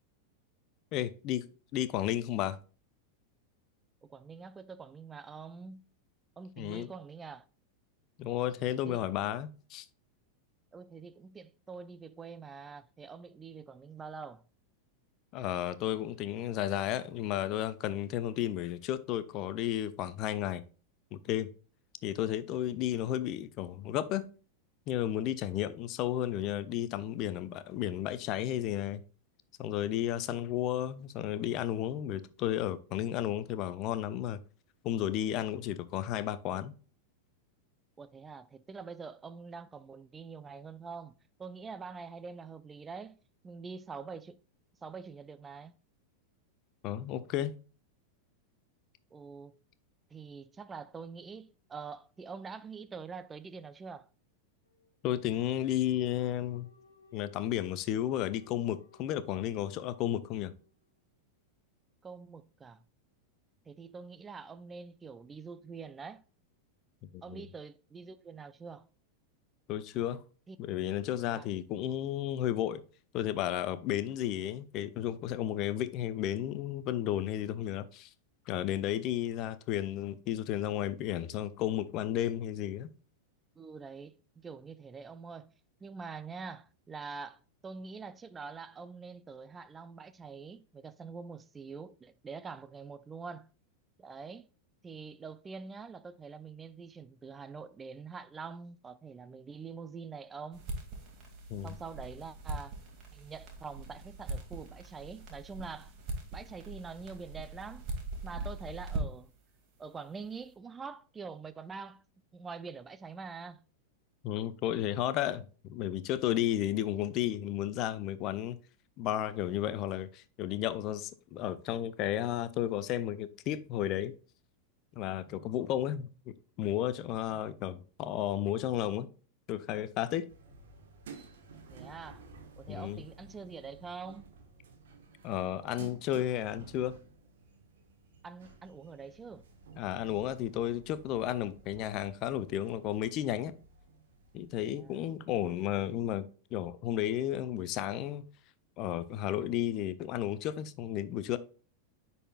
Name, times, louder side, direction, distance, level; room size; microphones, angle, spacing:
voice 1, 0.9-1.4 1.7-2.6 6.6-6.9 8.2-9.9 15.3-20.6 21.1-21.5 22.0-24.3 24.9-29.0 29.6-34.4 34.8-36.7 46.8-47.5 55.0-56.7 57.1-60.5 67.0-67.5 69.7-70.2 70.6-72.8 73.1-78.1 78.5-82.9 101.5-101.7 114.2-118.6 119.0-124.1 125.0-129.1 129.5-130.3 132.7-133.0 135.2-137.0 139.8-143.5 144.3-148.2 148.8-151.4, left 12 dB, 40° left, 0.5 m, -33 dB
voice 2, 4.0-5.8 6.4-7.5 8.8-9.0 10.7-14.4 30.3-30.4 38.0-41.1 41.4-43.2 43.4-44.4 44.8-45.7 49.1-49.6 50.1-54.1 62.0-62.8 63.7-66.2 67.2-68.9 70.5-70.6 71.2-71.5 83.6-85.5 85.8-93.5 94.0-94.5 94.8-100.7 101.6-102.7 103.1-105.9 106.3-107.8 108.2-109.3 109.8-112.0 112.3-113.6 125.3-125.5 131.7-132.2 132.6-134.3 138.2-139.4 144.6-145.1, right 5 dB, 15° right, 0.3 m, -45 dB
sound 1, 54.7-61.0, left 4 dB, 80° left, 1.1 m, -62 dB
sound 2, 100.5-109.4, right 2 dB, 35° right, 2.1 m, -41 dB
sound 3, 130.3-145.1, right 3 dB, 60° right, 1.2 m, -54 dB
9.9 x 4.2 x 2.3 m
figure-of-eight pair, 90°, 0 cm